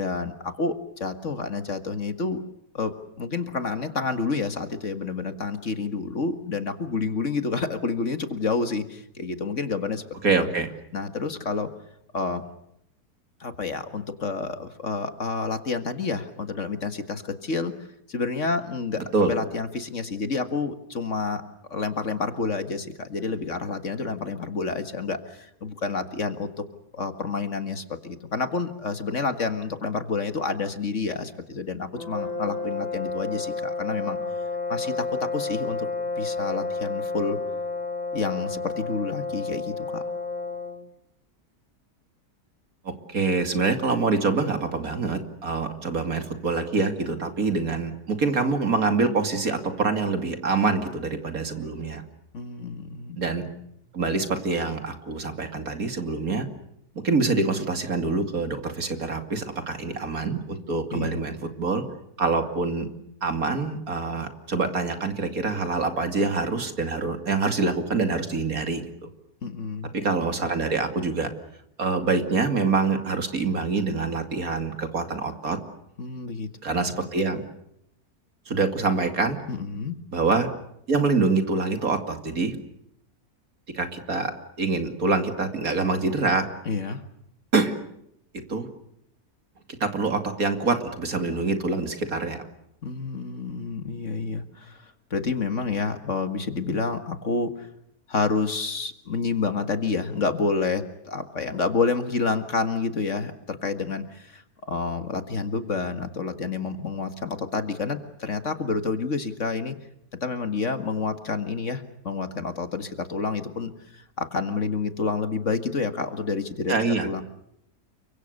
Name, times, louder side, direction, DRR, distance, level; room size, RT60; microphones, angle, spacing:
voice 1, 0.0-2.4 2.7-10.0 10.4-10.5 10.9-11.7 12.1-12.4 13.4-17.7 18.1-21.4 21.7-26.6 26.9-34.2 34.7-35.9 36.2-37.4 38.1-40.1 52.3-53.5 60.9-61.2 69.4-69.9 76.0-76.5 79.5-80.0 86.7-87.0 92.8-97.7 98.1-109.8 110.2-116.7 117.0-117.2, left 4 dB, 50° left, 9 dB, 2.1 m, -29 dB
voice 2, 10.2-10.7 19.1-19.3 42.8-52.0 53.2-53.4 53.9-56.5 57.0-61.8 62.2-62.9 63.2-69.1 69.9-71.3 71.8-75.6 76.6-77.4 78.5-79.4 80.1-80.5 80.9-82.6 83.7-86.5 87.5-87.7 88.5-88.7 89.8-92.4 116.7-117.1, right 4 dB, 65° right, 7 dB, 3.0 m, -25 dB
sound 1, 31.9-40.9, left 3 dB, 30° left, 1.6 m, -31 dB
29.5 x 24.5 x 6.7 m, 0.76 s
omnidirectional pair, 1.6 m